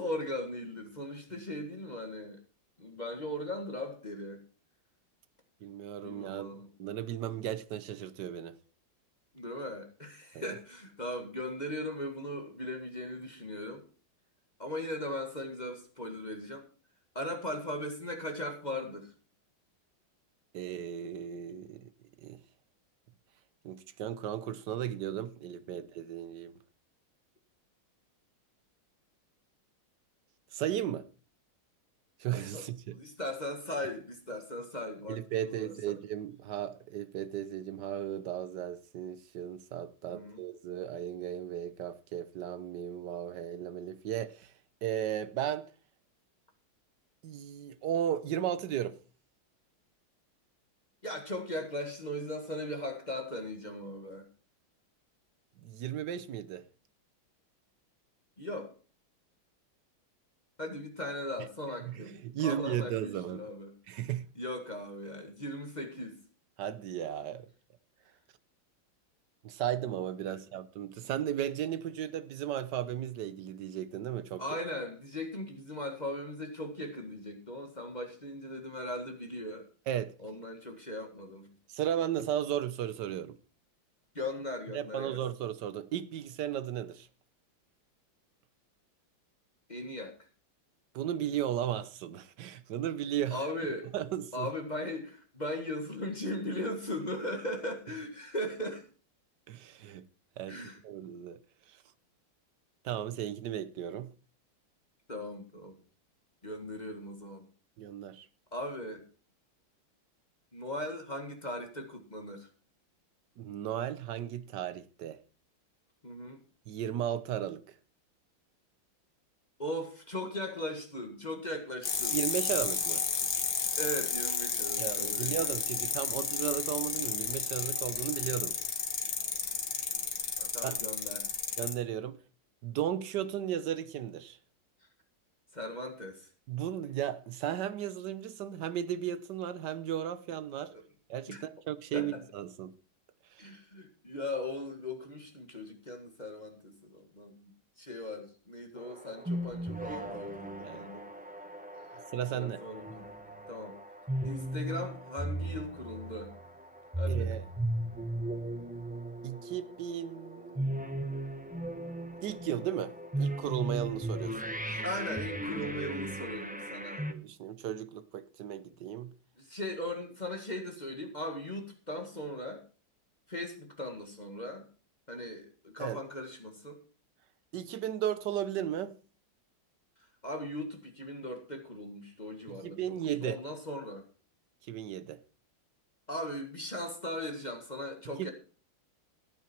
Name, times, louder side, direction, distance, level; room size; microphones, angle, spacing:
voice 1, 0.0-2.4 2.8-4.4 6.0-6.7 9.3-13.9 14.6-16.7 17.1-19.1 32.5-36.0 40.1-40.4 51.0-54.3 58.4-58.7 60.6-62.1 62.4-63.7 64.4-66.2 70.3-70.4 74.4-79.7 80.2-81.5 84.1-85.2 89.7-90.2 93.3-93.9 94.3-98.9 100.5-100.8 105.1-105.8 106.4-107.5 108.5-109.0 110.5-112.5 116.0-116.4 119.6-122.2 123.8-125.5 130.4-131.3 135.5-136.3 140.7-140.8 141.3-141.4 141.9-142.2 143.4-147.5 147.8-151.0 151.8-153.1 153.5-153.8 154.2-156.3 157.0-157.4 164.8-167.1 169.4-172.6 173.3-174.7 175.1-176.8 180.2-184.0 186.1-188.3, left 1 dB, 20° left, 1.9 m, -38 dB
voice 2, 5.6-8.6 10.3-10.4 20.5-21.9 22.2-22.4 23.6-26.5 30.5-31.1 32.2-33.0 35.1-44.5 44.8-45.7 47.2-49.0 55.6-56.6 61.9-63.4 63.9-64.3 66.6-67.5 69.4-74.6 79.9-80.1 81.7-83.4 84.7-87.1 90.9-93.4 93.9-94.5 99.5-100.1 100.4-101.4 102.8-104.1 107.8-108.3 113.4-115.2 116.7-117.6 122.1-123.0 124.8-128.6 130.6-130.8 131.6-132.2 132.6-134.4 136.5-140.7 141.1-142.7 143.3-143.4 150.6-150.8 152.1-152.6 157.1-157.4 159.2-160.8 162.2-164.8 167.1-169.1 175.8-176.0 177.5-178.9 182.5-183.4 184.7-185.2 188.2-188.3, right 11 dB, 65° right, 1.4 m, -35 dB
Bike hub, 121.8-131.7, left 6 dB, 75° left, 2.4 m, -32 dB
sound 1, 148.8-167.1, right 1 dB, 10° right, 0.4 m, -37 dB
15.5 x 9.1 x 4.5 m
omnidirectional pair, 2.2 m